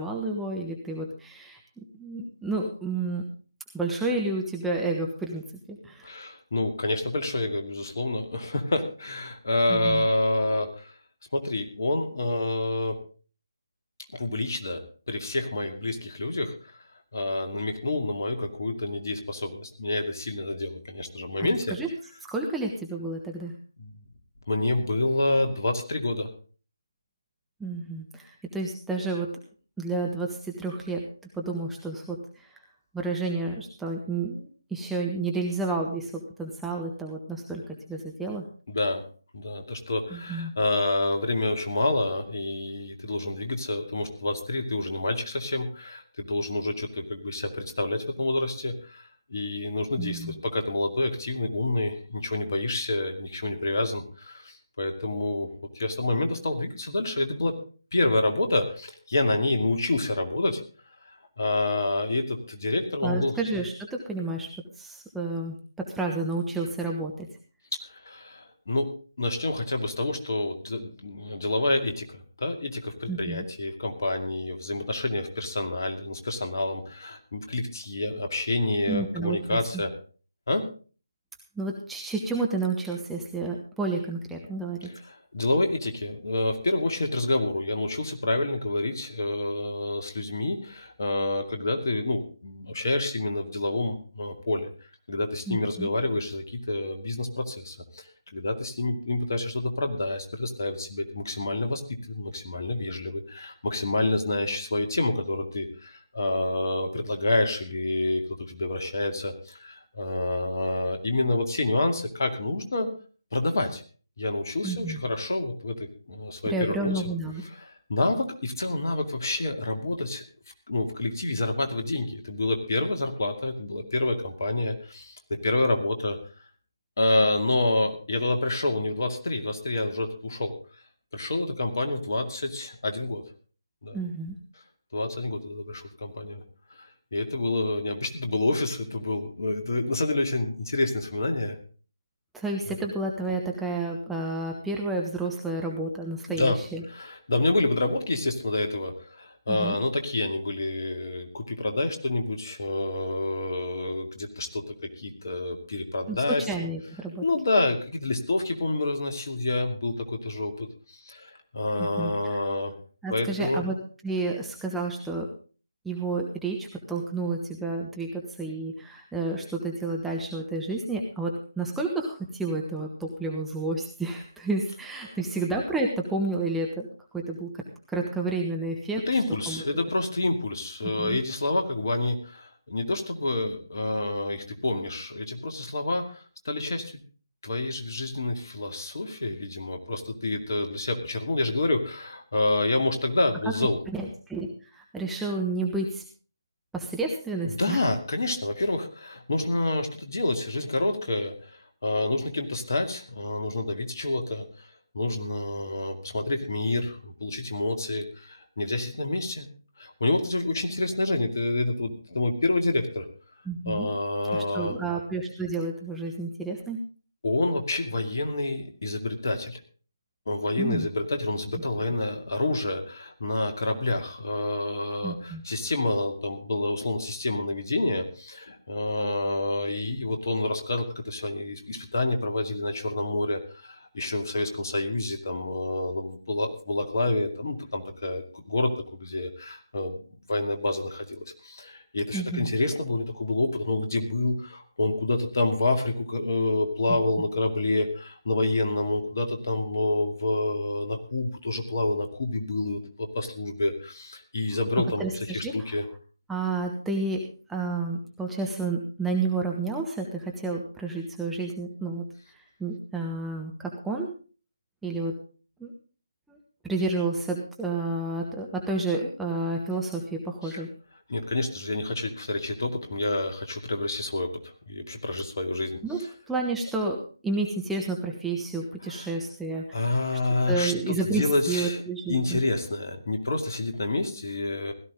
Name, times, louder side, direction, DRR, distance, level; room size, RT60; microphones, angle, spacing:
voice 1, 0.0-1.6 1.9-3.2 3.7-5.4 5.7-6.1 9.7-10.1 21.4-21.9 22.3-23.5 27.6-29.3 29.8-31.0 31.3-32.6 32.9-38.4 40.1-40.5 50.0-50.4 63.0-64.5 64.8-67.3 73.1-73.4 78.9-79.8 81.6-84.9 95.5-95.9 114.6-115.0 116.5-117.4 133.9-134.4 142.3-146.8 149.5-149.8 156.1-157.2 161.8-162.1 163.0-163.8 164.0-165.3 165.8-176.9 177.1-177.6 177.9-179.6 180.8-181.2 193.9-196.0 196.7-197.8 213.5-213.9 214.3-216.8 220.6-220.9 225.0-225.4 242.1-242.5 246.9-247.0 255.0-255.8 256.3-257.2 257.5-262.0 262.6-264.1 264.8-265.1 265.6-265.7 266.3-266.4 266.6-270.7 275.8-276.0 276.3-279.8 280.5-282.4, right 3 dB, 5° right, -1 dB, 1.3 m, -30 dB
voice 2, 6.0-10.9 11.3-13.0 14.1-16.8 17.1-21.8 23.8-24.0 24.5-26.3 38.7-39.0 39.3-55.5 55.7-57.6 57.9-60.6 61.0-61.1 61.4-63.4 67.8-68.9 69.2-79.9 80.5-80.7 84.8-94.7 95.1-112.9 113.3-113.8 114.2-116.9 117.5-120.2 120.7-126.2 127.0-130.5 131.1-133.2 133.8-134.0 134.9-136.4 136.7-141.6 142.7-142.8 146.3-146.6 146.9-156.4 157.2-162.7 163.1-163.6 175.1-175.2 179.1-187.0 187.4-193.8 197.4-204.7 204.9-209.5 209.8-213.1 213.7-214.8 217.2-219.6 220.3-238.7 239.0-240.0 240.3-255.0 255.3-255.8 270.4-270.6 271.1-276.1 278.8-279.1 279.7-281.8 282.1-284.7, left 2 dB, 45° left, 5 dB, 2.3 m, -28 dB
16.5 x 13.5 x 3.7 m, 0.37 s
figure-of-eight pair, 155°, 2 cm